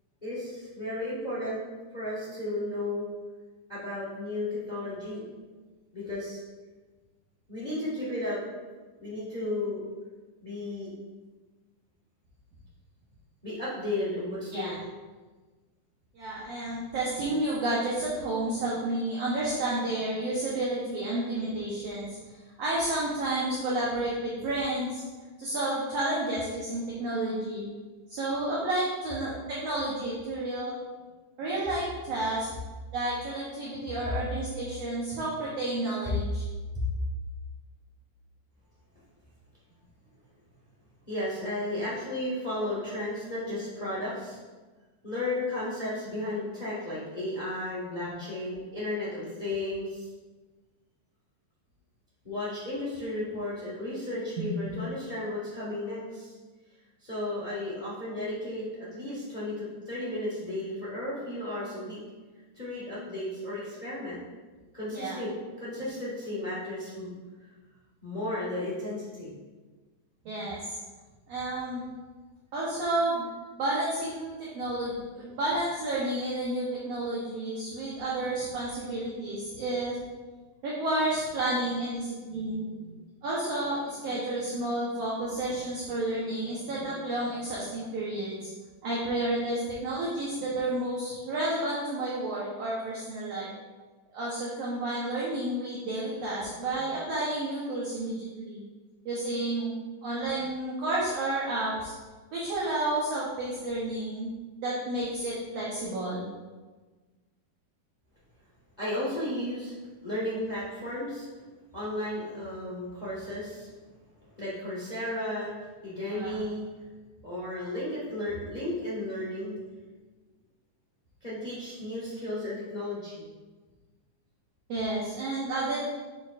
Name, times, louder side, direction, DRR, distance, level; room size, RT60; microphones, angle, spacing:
voice 1, 0.2-1.6 1.9-3.1 3.7-5.2 5.9-6.4 7.5-8.5 9.0-9.8 10.4-10.9 13.4-14.7 36.7-36.8 41.1-44.4 45.0-50.1 52.2-56.3 57.0-62.0 62.5-64.2 64.7-67.1 68.0-69.3 108.8-109.7 110.0-111.3 111.7-113.7 114.4-115.5 115.8-116.6 117.2-119.6 121.2-123.2, left 1 dB, 65° left, -8 dB, 0.4 m, -34 dB
voice 2, 16.2-22.1 22.6-25.0 25.4-27.6 28.1-30.7 31.4-32.5 32.9-36.4 54.4-54.7 64.9-65.2 70.3-70.6 71.3-71.8 72.5-73.3 73.5-80.0 80.6-82.9 83.2-88.5 88.8-93.5 94.1-98.6 99.1-99.8 100.0-101.9 102.3-104.3 104.6-106.2 116.1-116.4 124.7-125.9, right 1 dB, 65° right, -6 dB, 1.8 m, -31 dB
6.8 x 6.2 x 2.5 m, 1.3 s
omnidirectional pair, 3.9 m